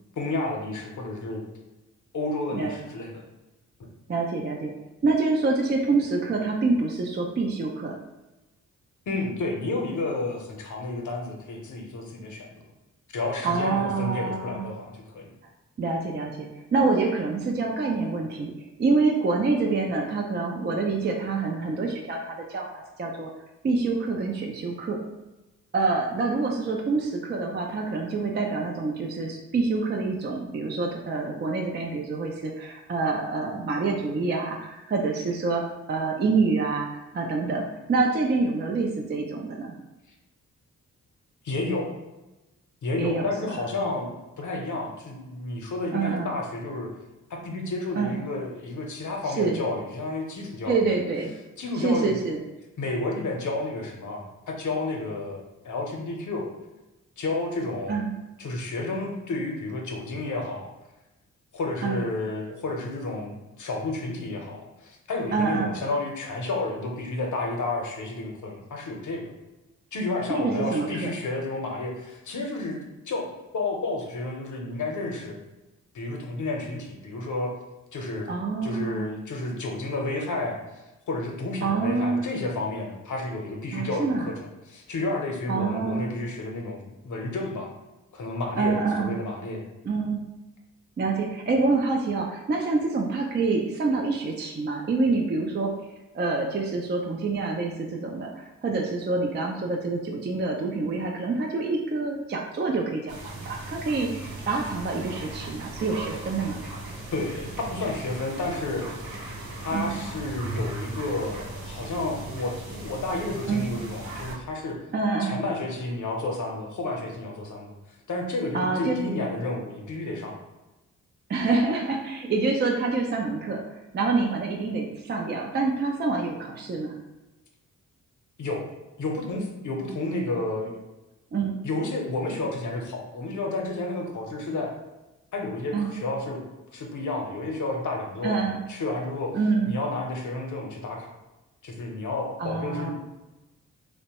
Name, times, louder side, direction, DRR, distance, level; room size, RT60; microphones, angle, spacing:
voice 1, 0.2-1.4 2.1-3.2 9.1-12.6 13.1-15.3 41.4-42.0 42.8-44.1 44.4-46.9 47.3-51.0 51.6-52.2 52.8-56.5 57.2-58.0 58.4-60.7 61.5-69.3 69.9-75.4 75.9-77.5 77.9-78.3 78.6-87.7 88.1-89.6 107.1-108.9 109.6-114.8 115.2-120.4 128.4-128.6 129.0-130.8 131.6-134.7 135.3-136.4 136.7-139.4 139.7-141.1 141.6-142.9, left 2 dB, 55° left, 1 dB, 0.8 m, -31 dB
voice 2, 4.1-4.7 5.0-8.0 13.4-14.7 15.8-18.5 18.8-23.3 23.6-25.0 25.7-35.6 35.9-36.9 37.1-39.8 43.0-43.6 45.9-46.3 48.0-48.2 49.3-49.6 50.7-51.3 51.7-52.4 57.9-58.1 61.8-62.0 65.3-65.8 70.3-71.1 78.3-79.1 81.6-82.3 83.7-84.3 85.5-86.1 88.6-89.1 89.8-90.2 91.0-95.7 96.1-106.6 109.7-110.0 113.5-113.7 114.9-115.4 118.5-119.1 121.3-123.6 123.9-127.0 131.3-131.6 135.7-136.0 138.2-138.6 139.3-139.7 142.4-142.9, right 3 dB, 30° right, 0 dB, 0.4 m, -26 dB
sound 1, 103.1-114.3, right 2 dB, 75° right, 0.8 m, -37 dB
2.8 x 2.1 x 2.9 m, 1.0 s
supercardioid pair, 40°, 37 cm